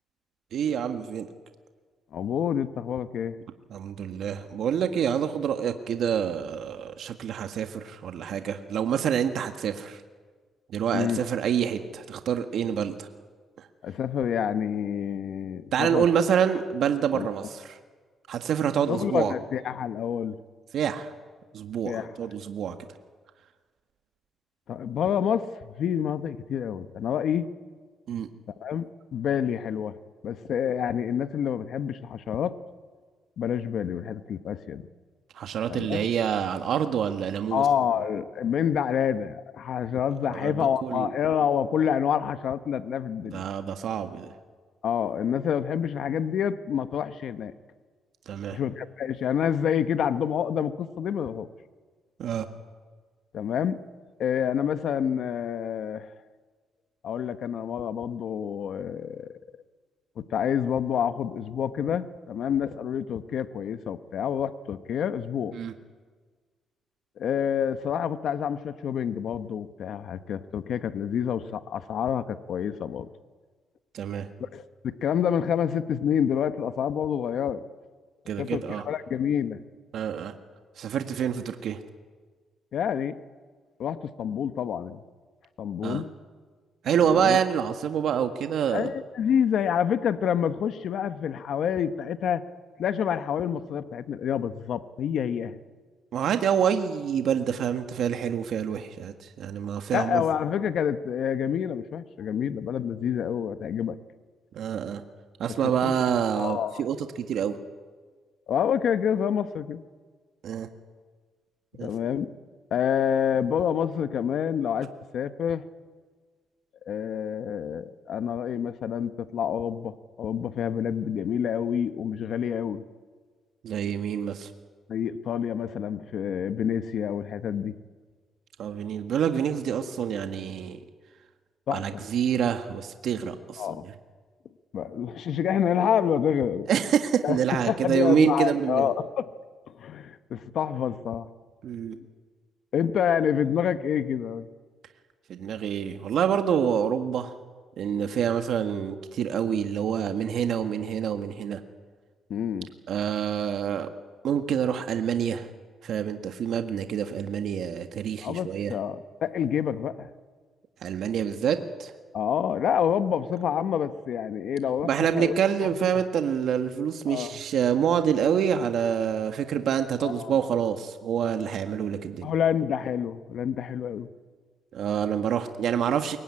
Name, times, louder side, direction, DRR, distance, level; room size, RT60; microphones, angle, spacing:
voice 1, 0.5-1.3 3.7-10.0 10.7-13.1 13.6-13.7 15.7-17.8 18.3-19.3 20.7-21.1 21.5-22.8 28.1-28.3 35.4-37.6 40.3-41.1 43.3-44.3 48.3-48.6 52.2-52.5 65.5-65.7 73.9-74.3 78.3-78.8 79.9-80.3 80.8-81.8 85.8-86.0 86.8-88.9 96.1-100.2 104.5-105.0 105.4-107.6 110.4-110.7 111.8-111.9 123.6-124.5 128.6-130.8 131.7-133.6 136.7-138.9 141.6-142.0 145.3-147.4 147.8-151.6 152.9-153.9 154.2-155.5 155.8-158.8 160.8-161.9 164.8-172.3 174.7-176.2, right 8 dB, 70° right, 7 dB, 1.7 m, -27 dB
voice 2, 2.1-3.4 10.9-11.2 13.8-16.1 17.1-17.3 18.9-20.4 21.8-22.1 24.7-27.5 28.6-29.9 30.2-32.6 33.4-34.8 35.7-36.0 37.5-43.4 44.8-47.5 48.5-51.5 53.3-53.8 54.2-56.1 57.0-59.4 60.2-65.6 67.2-73.1 74.4-77.6 78.4-79.6 82.7-83.2 83.8-85.0 85.6-86.1 87.0-87.4 88.7-92.4 92.8-95.6 99.9-104.0 105.5-106.0 106.4-106.8 108.5-109.8 111.8-112.3 112.7-115.6 116.9-122.8 124.9-127.7 131.7-132.0 133.6-133.8 134.7-136.7 137.2-139.3 139.7-141.3 142.7-144.5 152.3-152.7 158.2-160.1 162.1-165.3 167.1-167.4 170.0-170.3 172.2-174.1, left 8 dB, 70° left, 11 dB, 1.2 m, -28 dB
23.0 x 23.0 x 9.9 m, 1.5 s
cardioid pair, 90°, 0 cm